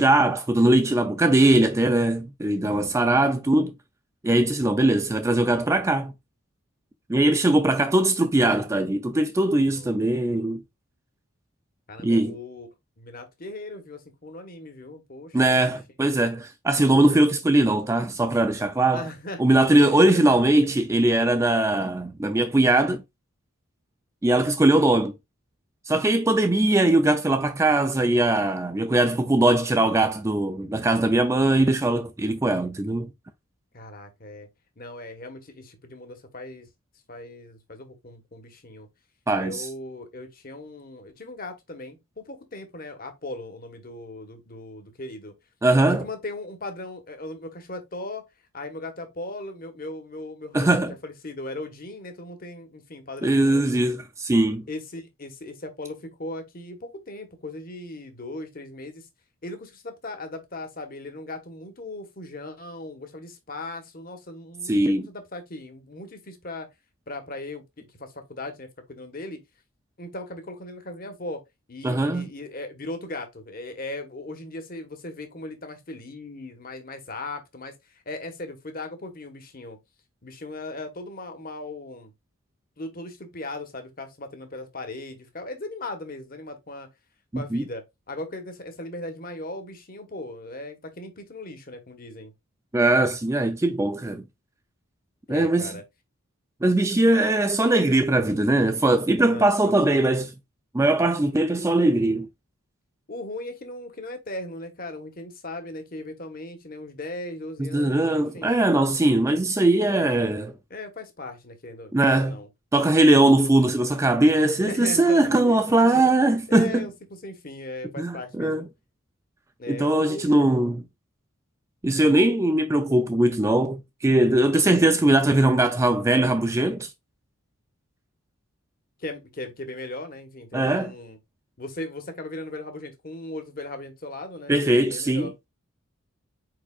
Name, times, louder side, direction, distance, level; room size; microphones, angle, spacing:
voice 1, 0.0-3.7 4.2-6.1 7.1-10.6 12.0-12.3 15.3-19.1 19.4-23.0 24.2-25.1 25.9-33.1 39.3-39.7 45.6-46.1 50.5-50.9 53.2-54.6 64.7-65.0 71.8-72.3 87.3-87.6 92.7-94.2 95.3-95.7 96.6-100.3 100.7-102.3 107.6-110.5 111.9-112.4 112.7-116.9 118.0-118.6 119.7-120.8 121.8-126.9 130.5-130.9 134.5-135.3, right 1 dB, 15° right, 0.3 m, -20 dB
voice 2, 9.6-10.0 10.3-10.4 11.9-12.7 13.0-15.8 17.3-17.4 18.9-19.4 19.7-20.2 33.7-34.5 34.8-36.7 37.1-38.9 39.4-45.3 45.8-48.2 48.5-53.6 54.7-59.1 59.4-66.7 67.1-69.4 70.0-71.4 71.7-79.8 80.2-82.1 82.8-86.9 87.3-92.3 95.3-95.8 99.2-100.0 103.1-108.6 109.8-110.2 110.7-112.5 114.4-116.0 116.5-118.6 119.6-120.4 129.0-131.2 131.6-135.3, left 2 dB, 40° left, 1.1 m, -38 dB
4.8 x 4.6 x 2.4 m
head